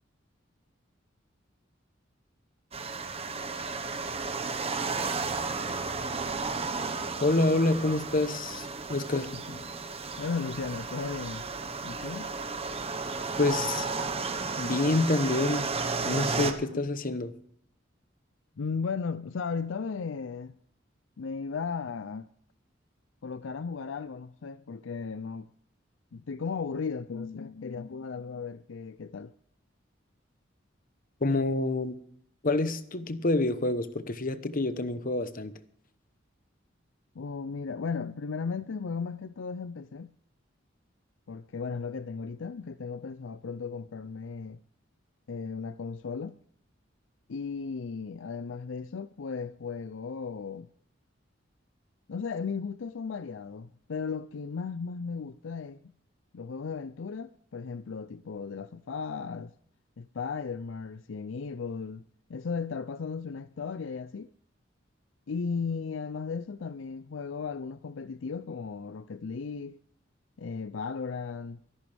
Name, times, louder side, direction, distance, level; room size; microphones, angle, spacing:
sound 1, 2.7-16.5, right 4 dB, 30° right, 1.2 m, -33 dB
voice 1, 7.2-9.3 13.4-13.9 14.6-15.7 16.0-17.4 31.2-32.0 32.4-35.5, left 2 dB, 45° left, 1.0 m, -27 dB
voice 2, 10.2-11.5 11.8-12.3 16.7-16.8 18.6-20.6 21.2-22.3 23.2-25.5 26.1-29.3 37.1-40.1 41.3-44.6 45.3-46.4 47.3-50.7 52.1-55.9 56.3-59.5 60.0-62.0 62.3-64.3 65.3-69.8 70.4-71.6, left 5 dB, 75° left, 0.5 m, -36 dB
24.5 x 11.0 x 3.5 m
head